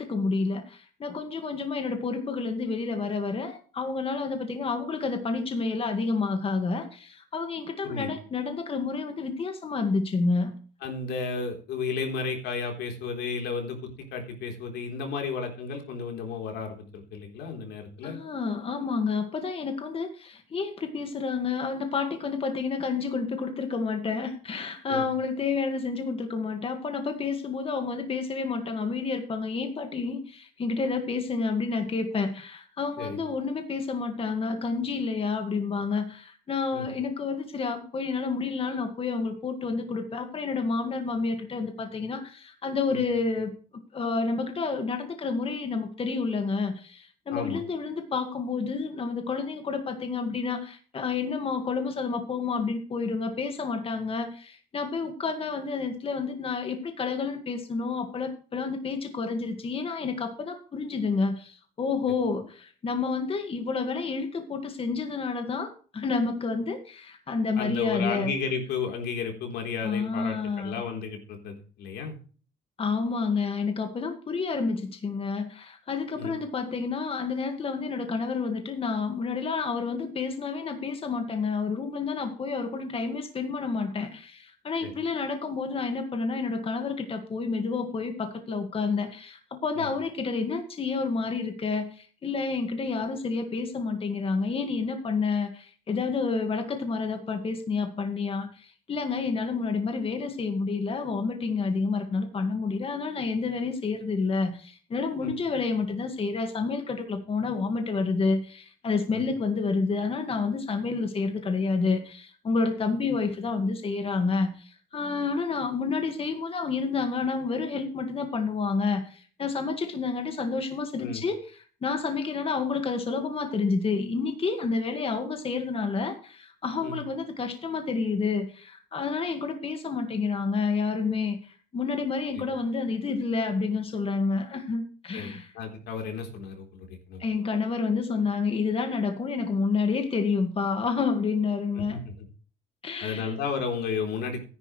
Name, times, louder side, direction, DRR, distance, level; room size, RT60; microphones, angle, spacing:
voice 1, 0.0-10.5 18.0-43.5 43.9-68.3 69.8-70.8 72.8-135.5 137.2-142.0 142.8-143.3, left 4 dB, 35° left, 6 dB, 1.9 m, -29 dB
voice 2, 10.8-18.2 24.9-25.0 33.0-33.2 36.7-36.9 42.9-43.0 47.3-47.6 67.6-72.2 76.2-76.3 84.8-84.9 89.8-89.9 105.2-105.3 109.1-109.2 121.0-121.2 126.8-127.0 132.3-132.4 135.1-137.2 141.7-142.1 143.0-144.4, left 5 dB, 80° left, 3 dB, 3.8 m, -33 dB
14.0 x 11.0 x 3.3 m, 0.39 s
cardioid pair, 110°, 17 cm